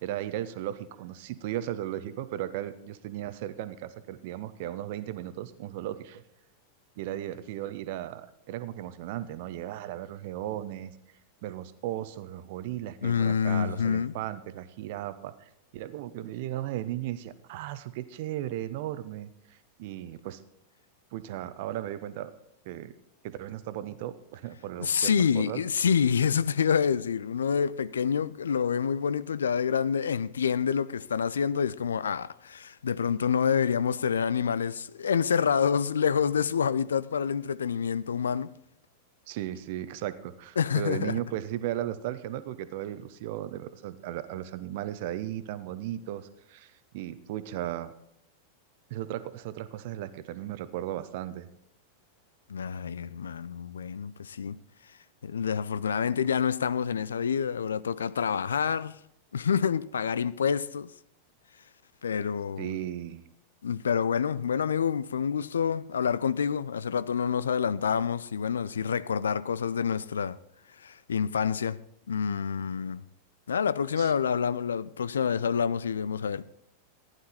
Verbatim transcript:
era ir al zoológico. No sé si tú ibas al zoológico, pero acá yo tenía cerca de mi casa, que digamos que a unos veinte minutos, un zoológico. Y era divertido ir a, era como que emocionante, ¿no? Llegar a ver los leones, ver los osos, los gorilas que hay por acá, los Ujú. elefantes, la jirafa. Y era como que yo llegaba de niño y decía, ¡ah, su qué chévere, enorme! Y pues, pucha, ahora me doy cuenta que, que tal vez no está bonito por ciertas cosas. Sí, sí, eso te iba a decir. Uno de pequeño lo ve muy bonito, ya de grande entiende lo que están haciendo y es como, ah, de pronto no deberíamos tener animales encerrados lejos de su hábitat para el entretenimiento humano. Sí, sí, exacto. Pero de niño, pues sí me da la nostalgia, ¿no? Como que toda la ilusión de ver los a, a los animales ahí tan bonitos. Y pucha, es otra, co- es otras cosas de las que también me recuerdo bastante. Ay, hermano, bueno, pues sí. Desafortunadamente ya no estamos en esa vida, ahora toca trabajar, pagar impuestos, pero, Sí, pero bueno, bueno amigo, fue un gusto hablar contigo. Hace rato no nos adelantábamos y bueno, así recordar cosas de nuestra infancia. Mm, nada, la próxima, la hablamos, la próxima vez hablamos y vemos a ver.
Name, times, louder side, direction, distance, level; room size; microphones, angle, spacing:
voice 1, 0.0-6.2 7.0-10.9 11.4-20.4 21.1-22.3 22.6-22.9 23.2-25.6 39.3-47.9 48.9-51.5 62.6-63.2 74.0-74.1, right 13 dB, 50° right, 0.9 m, -36 dB
voice 2, 13.0-14.1 24.8-38.5 40.6-41.1 52.5-54.6 55.2-59.0 59.3-60.9 62.0-62.8 63.6-70.4 70.8-71.8 72.1-73.0 73.5-76.4, left 7 dB, 70° left, 0.5 m, -27 dB
15.0 x 11.0 x 4.3 m
figure-of-eight pair, 90°, 0 cm